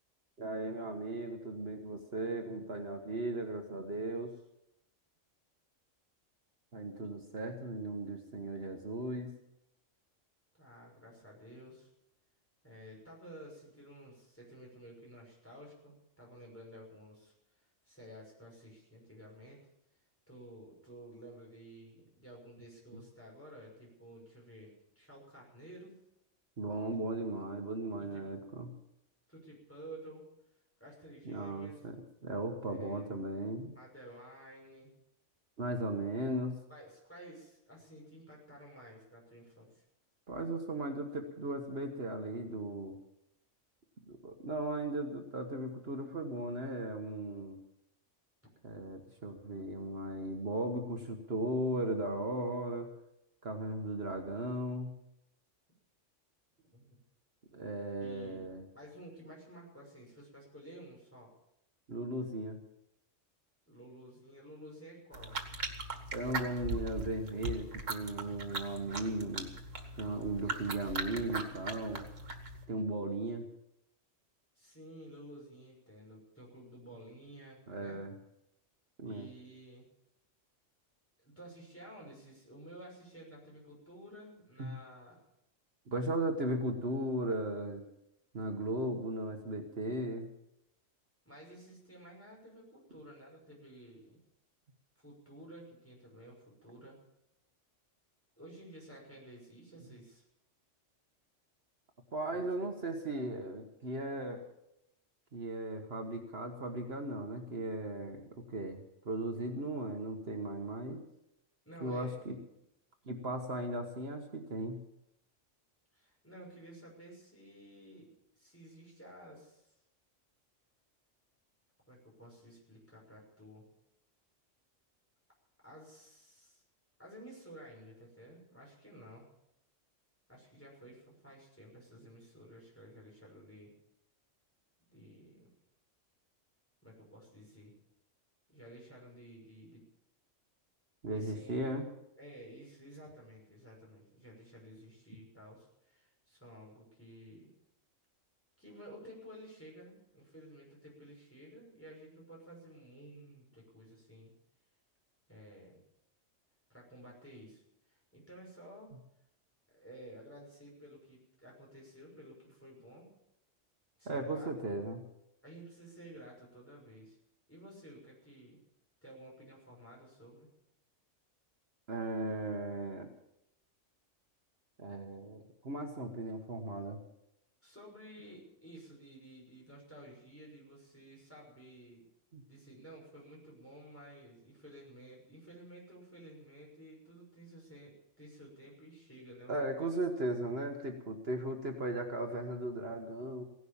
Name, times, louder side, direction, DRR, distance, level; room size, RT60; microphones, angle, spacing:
voice 1, 0.4-4.3 6.7-9.3 22.9-23.0 26.6-28.7 31.2-33.7 35.6-36.6 40.3-43.0 44.1-47.6 48.6-52.9 53.4-54.9 57.5-58.7 61.9-62.6 66.1-69.5 70.0-72.0 72.7-73.4 77.7-78.1 79.0-79.3 84.6-84.7 85.9-87.8 88.3-90.3 102.1-104.4 105.3-108.2 108.5-111.0 111.8-112.4 113.1-114.8 141.0-141.9 164.0-165.0 171.9-173.1 174.8-177.0 182.3-182.4 189.5-193.4, right 1 dB, 55° right, 4 dB, 1.7 m, -37 dB
voice 2, 10.5-11.9 12.6-19.6 20.3-25.9 28.0-28.2 29.3-30.2 30.8-31.8 32.8-33.4 33.7-34.9 36.7-39.8 56.7-57.0 58.0-58.5 58.7-61.3 63.7-65.4 66.2-66.6 74.6-78.0 79.0-79.9 81.2-85.2 91.2-94.2 95.0-97.0 98.4-100.2 102.3-102.7 111.6-112.3 115.9-119.7 121.9-123.6 125.6-126.6 127.0-129.3 130.3-133.7 134.8-135.5 136.8-137.7 138.5-139.8 141.1-141.8 142.2-147.5 148.6-154.3 155.3-155.8 156.7-157.6 157.9-158.9 159.7-163.1 164.0-164.7 165.4-167.2 167.5-168.6 169.0-170.5 177.6-182.1 182.4-189.9, right 1 dB, 10° left, -3 dB, 6.2 m, -53 dB
sound 1, 65.1-72.7, right 3 dB, 90° right, 1.9 m, -40 dB
17.0 x 11.5 x 7.2 m, 0.83 s
omnidirectional pair, 1.3 m